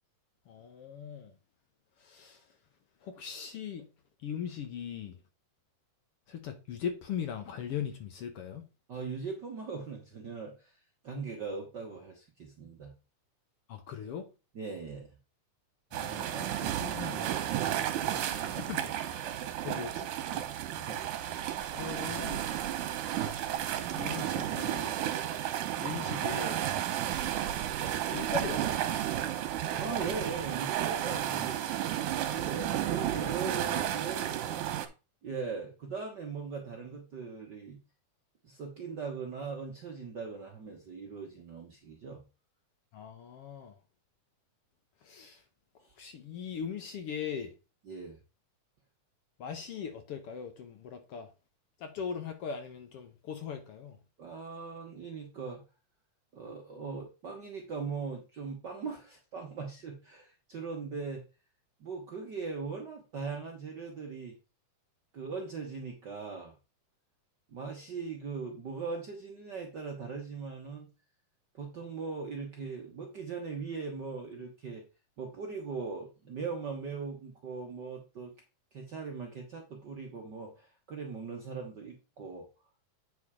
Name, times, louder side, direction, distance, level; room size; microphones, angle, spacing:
voice 1, 0.5-1.3 2.0-2.5 3.0-3.9 4.2-5.2 6.3-8.6 13.7-14.3 15.9-20.1 21.7-22.4 23.2-23.5 23.9-25.0 25.8-26.6 28.1-29.1 42.9-43.7 45.0-45.4 46.0-47.5 49.4-51.3 51.8-54.0, left 7 dB, 65° left, 1.5 m, -40 dB
voice 2, 8.9-10.7 11.0-12.9 14.5-15.1 18.5-18.6 19.6-19.8 20.3-21.0 29.8-31.7 32.2-34.2 35.2-37.8 38.4-42.2 47.9-48.2 54.2-55.6 56.3-61.2 61.8-64.3 65.1-66.5 67.5-70.9 71.5-74.8 75.2-78.3 78.7-82.5, right 5 dB, 55° right, 1.3 m, -40 dB
sound 1, 15.9-34.9, right 11 dB, 75° right, 2.4 m, -32 dB
8.5 x 4.3 x 4.9 m
omnidirectional pair, 3.6 m